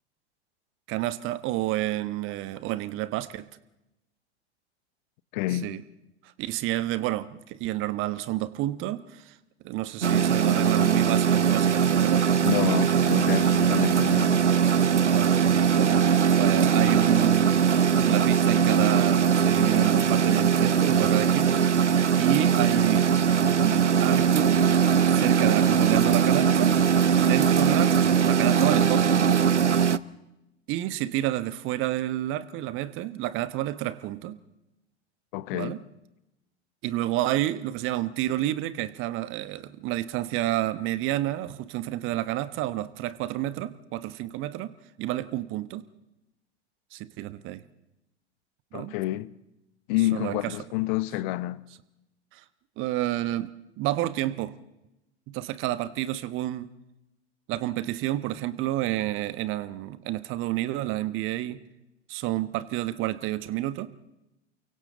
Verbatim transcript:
Canasta o en, eh, o en inglés básquet. Ok. Sí. Y si es de, bueno, que- y el normal son dos puntos. No sé si sabes las reglas muy básicas de básquet. No, ok, explícame. Vale. Pues hay un, la pista en cada, se divide en dos partes en tres puntos cada equipo. Y hay un arco cerca del arco rodeando la canasta. Dentro del arco, la canasta vale dos. Y si tira desde fuera del arco y la mete, la canasta vale tres puntos. Ok, ¿Vale? Y luego hay lo que se llama un tiro libre, que está a una, eh, una distancia mediana, justo enfrente de la canasta, a unos tres cuatro metros, cuatro o cinco metros, y vale un punto si tiras desde ahí. ¿Vale? ok. ¿Y Son con las cuántos casas. puntos se gana? Eh, va por tiempo. Entonces, cada partido, según la competición, por ejemplo, eh, en, en Estados Unidos, en la N B A, son partidos de cuarenta y ocho minutos.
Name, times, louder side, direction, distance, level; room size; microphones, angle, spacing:
voice 1, 0.9-3.5 5.5-5.8 6.4-9.3 9.6-12.4 12.9-13.1 15.0-16.0 16.4-17.6 18.0-21.9 22.2-23.1 23.4-24.7 25.1-26.8 27.1-29.5 30.7-34.4 35.5-35.8 36.8-44.7 45.0-45.8 46.9-47.6 48.7-48.9 50.1-50.5 52.3-52.4 52.8-54.5 55.3-56.7 57.5-61.6 62.1-63.9, right 15 dB, 35° right, 1.2 m, -30 dB
voice 2, 5.3-5.7 12.4-14.5 35.3-35.8 48.7-49.3 49.9-51.6, left 16 dB, 45° left, 1.0 m, -28 dB
sound 1, 10.0-30.0, right 7 dB, 85° right, 0.7 m, -21 dB
29.0 x 24.0 x 3.9 m
figure-of-eight pair, 90°, 34 cm